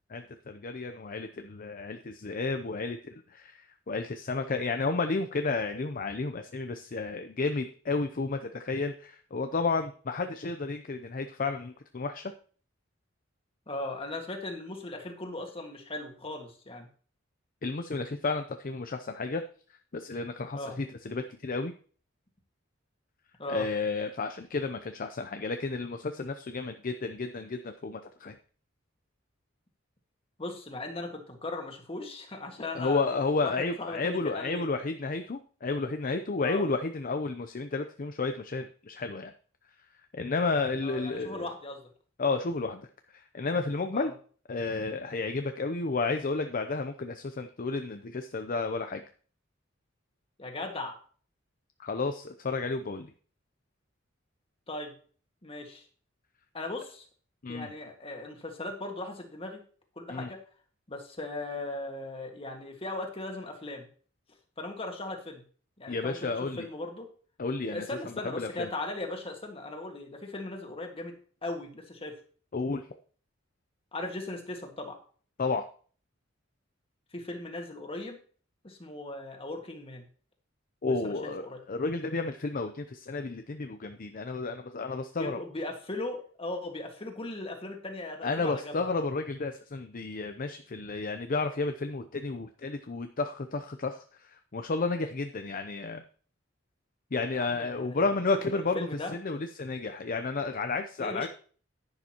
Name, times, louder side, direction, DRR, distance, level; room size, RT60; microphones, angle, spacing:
voice 1, 0.1-12.3 17.6-19.4 19.9-21.7 23.5-28.4 32.7-39.3 40.1-41.5 42.2-42.9 43.1-44.1 44.5-49.0 51.8-53.1 57.4-57.7 60.1-60.3 65.9-66.7 67.4-68.7 72.5-72.8 75.4-75.6 80.8-81.4 81.7-85.4 88.2-96.0 97.1-98.8 99.1-101.3, left 3 dB, 45° left, 7 dB, 0.6 m, -32 dB
voice 2, 13.7-16.9 20.5-20.8 23.4-23.7 30.4-33.0 33.4-34.7 36.4-36.7 40.8-41.9 43.9-44.1 50.4-51.0 54.7-54.9 55.4-55.8 56.5-57.1 57.5-59.6 60.0-60.4 60.9-63.9 64.6-65.4 65.8-67.1 67.7-71.1 71.4-72.2 73.9-75.0 77.1-78.2 78.6-80.0 80.9-81.6 85.1-88.7 97.3-98.1 98.4-99.1 101.0-101.3, left 2 dB, 30° left, 3 dB, 1.8 m, -38 dB
10.5 x 9.7 x 2.9 m, 0.43 s
head